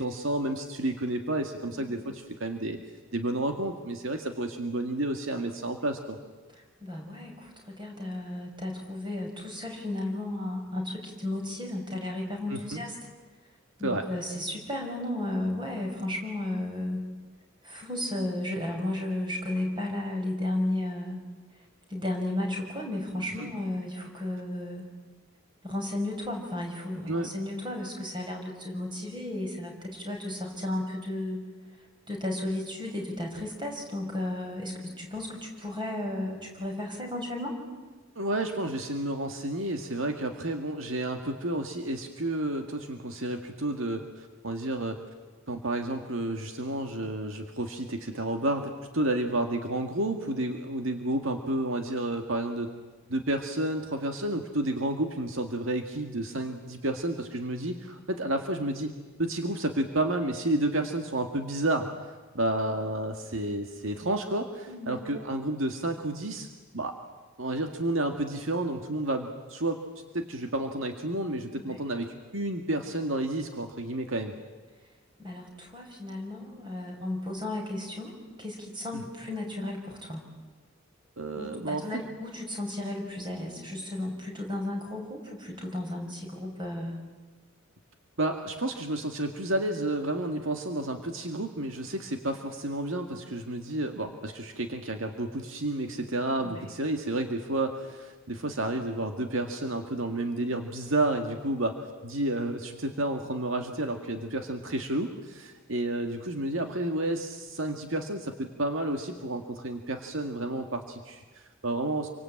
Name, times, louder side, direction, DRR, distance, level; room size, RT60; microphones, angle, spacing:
voice 1, 0.0-2.8 3.1-6.2 12.5-12.8 13.8-14.1 23.4-23.5 27.1-27.3 38.2-45.0 45.5-52.7 53.1-58.9 59.2-66.5 66.7-66.9 67.4-69.8 70.1-74.3 78.9-79.0 81.2-81.8 88.2-112.1, right 1 dB, 75° right, 5 dB, 2.0 m, -31 dB
voice 2, 1.6-2.0 6.8-12.9 13.8-17.0 17.6-21.2 21.9-24.8 25.6-31.4 32.1-37.6 62.5-62.6 64.7-65.3 71.5-71.8 75.2-78.1 78.4-80.2 81.3-87.0 96.4-96.7, left 1 dB, 25° right, 1 dB, 6.0 m, -34 dB
28.0 x 24.5 x 8.8 m, 1.3 s
head